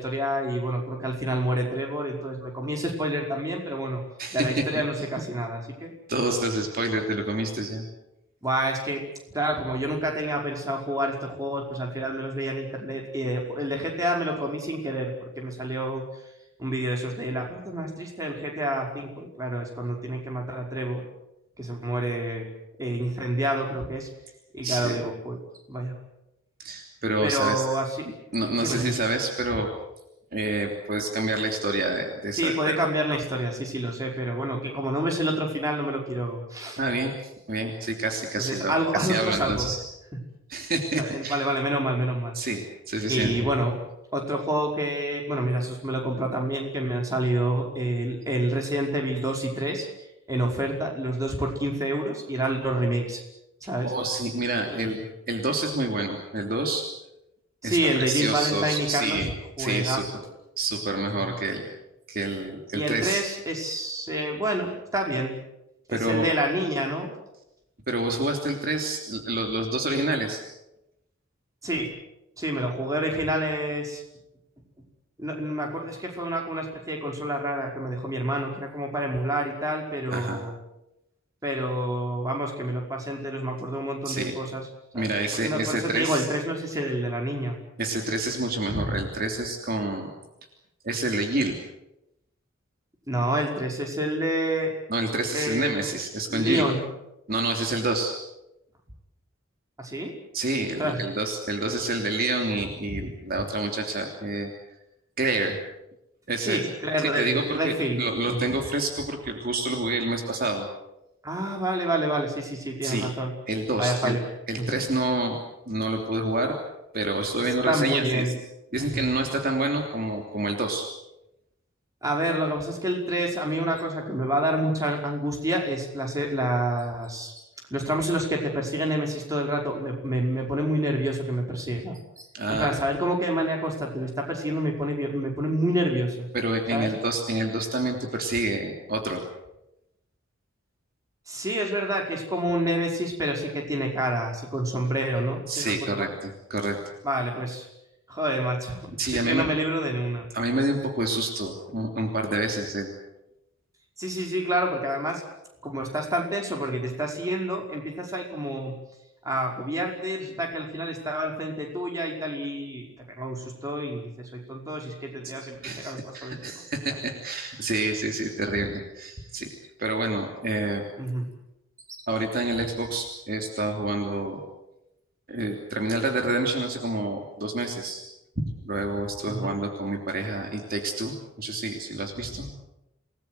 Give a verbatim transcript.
historia y bueno, creo que al final muere Trevor, entonces me comí ese spoiler también, pero bueno, de la historia no sé casi nada, así que... Todos los spoilers te lo comiste ya. Buah, es que, claro, como yo nunca tenía pensado jugar estos juegos, pues al final me los veía en internet. Eh, el de G T A me lo comí sin querer, porque me salió un vídeo de esos de la parte más triste del G T A cinco. Claro, es cuando tienen que matar a Trevor, que se muere eh, incendiado, creo que es. Y claro, sí. digo, pues, vaya. Pero, pero ¿sabes? Así, no, no sé si sabes, pero eh, puedes cambiar la historia de, de Sí, puede cambiar la historia, sí, sí, lo sé, pero bueno, que como no ves el otro final, no me lo quiero... Ah, bien, bien, sí, casi, casi. Entonces, algo, casi algo, algo entonces. Vale, vale, menos mal, menos mal. Sí, sí, sí. Y sí. bueno, otro juego que, bueno, mira, eso me lo he comprado también, que me han salido el, el Resident Evil dos y tres en oferta, los dos por quince euros, y eran los remakes. ¿Sabes? Oh, sí, mira, el, el dos es muy bueno. El dos sí, el de Jill Valentine y Carlos. Sí, sí, súper mejor que el, que el, que el y el tres es, eh, bueno, está bien. Pero, es el de la niña, ¿no? Pero vos jugaste el tres, los, los dos originales. Sí, sí, me lo jugué originales. No, no me acuerdo, es que fue una, una especie de consola rara que me dejó mi hermano, que era como para emular y tal, pero... Ajá. Pero vamos, que me los pasé enteros, me acuerdo un montón sí. de cosas. Mira, ese, no, ese tres... Digo, el tres no sé si es el de la niña. Ese tres es mucho mejor, el tres es con... es el de Jill. No, el tres es el de... No, el tres eh... es el Nemesis, es con Jill. Leon. No, no, ese es el dos. ¿Ah, sí? Sí, el, el, dos, el dos es el de Leon y, y la otra muchacha, eh, Claire. Ese, sí, Claire, sí, te digo porque lo, lo tengo fresco porque justo lo jugué el mes pasado. Ah, vale, vale, vale, sí, sí, sí, tienes sí, razón. El dos, Vaya, el, el tres no, no lo pude jugar, pero estuve viendo reseñas y dicen que no está tan bueno como, como el dos. A ver, lo que pasa es que el tres, a mí una cosa que me va a dar mucha angustia es las, las, los tramos en los que te persiguen Nemesis todo el rato, me, me, me pone muy nervioso que me persiga. Ah. Para saber cómo que de manera constante me está persiguiendo me pone, me pone muy nervioso. Pero en el, dos, en el dos también te persigue otro. Sí, es verdad que es como un Nemesis, pero sí que tiene cara, así con sombrero, ¿no? Sí, correcto, correcto. Vale, pues, joder, macho. Sí, a mí no me libro de una. A mí me dio un poco de susto un, un par de veces, ¿eh? Sí, sí, sí, claro, porque además, como estás tan tenso porque te estás siguiendo, empiezas ahí como a agobiarte, resulta que al final estaba al frente tuya y tal, y te pega un susto y dices, soy tonto, si es que te das en primera vez paso el tema. Sí, sí, sí, terrible. Sí, pero bueno, eh, uh-huh. ahorita en el Xbox he estado jugando, eh, terminé el Red Dead Redemption hace como dos meses, luego estuve jugando con mi pareja It Takes Two, no sé si, si lo has visto.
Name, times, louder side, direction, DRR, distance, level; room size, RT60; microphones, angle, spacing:
voice 1, 0.0-4.0 4.3-5.9 8.4-9.0 9.3-16.1 16.6-21.0 21.6-22.5 22.8-24.1 24.5-25.4 25.7-26.0 27.2-28.1 28.6-28.9 32.3-36.8 38.4-39.7 40.1-40.2 41.0-42.4 43.1-43.7 44.1-49.9 50.3-53.2 53.6-53.9 54.7-55.0 57.6-59.3 59.6-60.3 61.3-61.4 62.7-65.3 65.9-67.1 71.6-71.9 72.4-74.0 75.2-80.5 81.4-84.7 84.9-87.6 93.1-94.7 95.3-95.9 96.3-96.9 99.8-100.1 100.8-101.1 106.4-108.0 108.3-108.5 111.2-113.3 113.8-114.2 114.6-114.8 117.7-118.3 118.8-119.1 122.0-127.3 127.7-136.3 136.7-136.9 141.3-146.1 147.0-147.7 148.1-148.8 149.2-150.3 154.0-155.2 155.6-158.8 159.2-162.9 163.2-166.6 171.0-171.3 179.3-179.5, right 1 dB, 15° right, 1 dB, 5.4 m, -28 dB
voice 2, 4.2-4.6 6.1-7.8 24.6-25.0 26.6-27.7 28.3-29.7 30.3-32.8 36.8-39.8 40.5-41.4 42.3-43.5 53.8-55.0 55.3-56.8 57.6-57.8 58.1-60.1 60.6-61.7 62.1-63.2 65.9-66.3 67.9-70.4 80.1-80.4 84.0-84.4 84.9-86.2 87.8-90.1 90.8-91.6 94.9-96.7 97.3-98.2 100.3-104.5 105.2-105.6 106.3-106.6 107.2-110.7 112.8-113.1 113.5-114.2 114.5-115.4 115.7-116.5 116.9-118.3 118.7-120.9 132.3-132.7 136.3-139.2 145.5-146.8 149.0-149.5 150.3-152.9 165.2-165.3 165.6-169.5 169.8-170.8 172.1-174.4 175.3-178.0 178.4-182.5, right 2 dB, 50° right, 3 dB, 3.2 m, -28 dB
28.0 x 20.0 x 8.0 m, 0.87 s
head